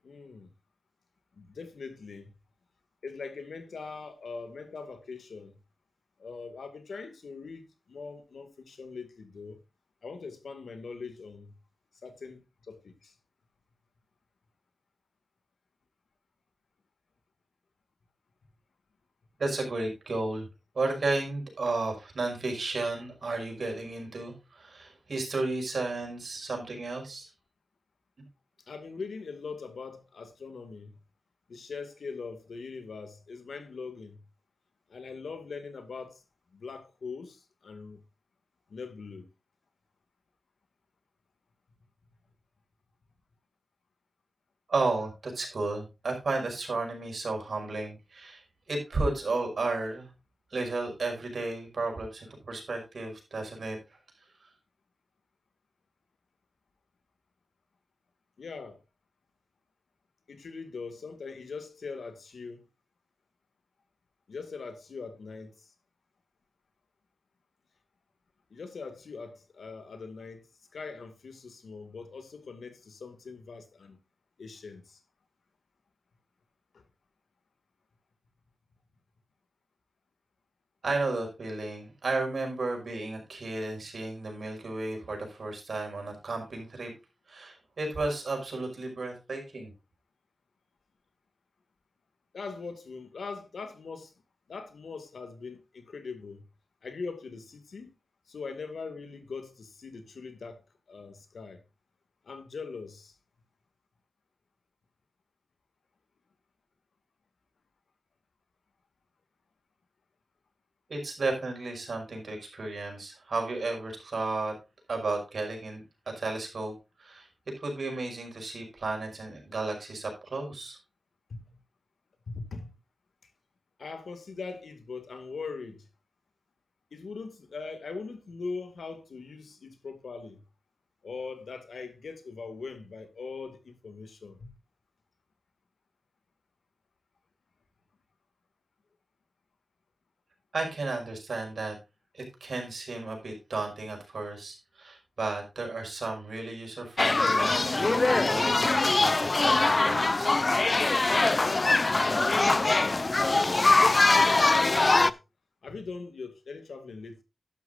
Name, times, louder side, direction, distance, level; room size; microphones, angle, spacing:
voice 1, 0.0-0.5 1.4-2.3 3.0-5.6 6.2-9.6 10.0-11.5 12.0-13.1 28.7-30.9 31.5-34.2 34.9-36.2 36.5-38.0 38.7-39.3 58.4-58.8 60.3-62.7 64.3-65.7 68.5-70.5 70.7-74.0 74.4-75.0 76.7-76.8 92.3-94.1 94.5-96.4 96.8-97.9 98.3-101.6 102.2-103.1 121.3-121.4 122.3-122.7 123.8-125.9 126.9-130.4 131.0-134.5 151.4-155.2 155.6-157.2, left 4 dB, 85° left, 2.3 m, -41 dB
voice 2, 19.4-20.5 20.7-27.3 44.7-50.1 50.5-53.8 54.4-54.5 80.8-86.9 87.3-89.7 110.9-114.6 114.9-116.7 117.0-117.3 117.6-120.8 140.5-141.8 142.1-150.3, right 3 dB, 65° right, 5.6 m, -33 dB
sound 1, 147.0-155.1, left 3 dB, 40° left, 0.6 m, -23 dB
12.5 x 11.5 x 2.6 m
wide cardioid pair, 80°, 0 cm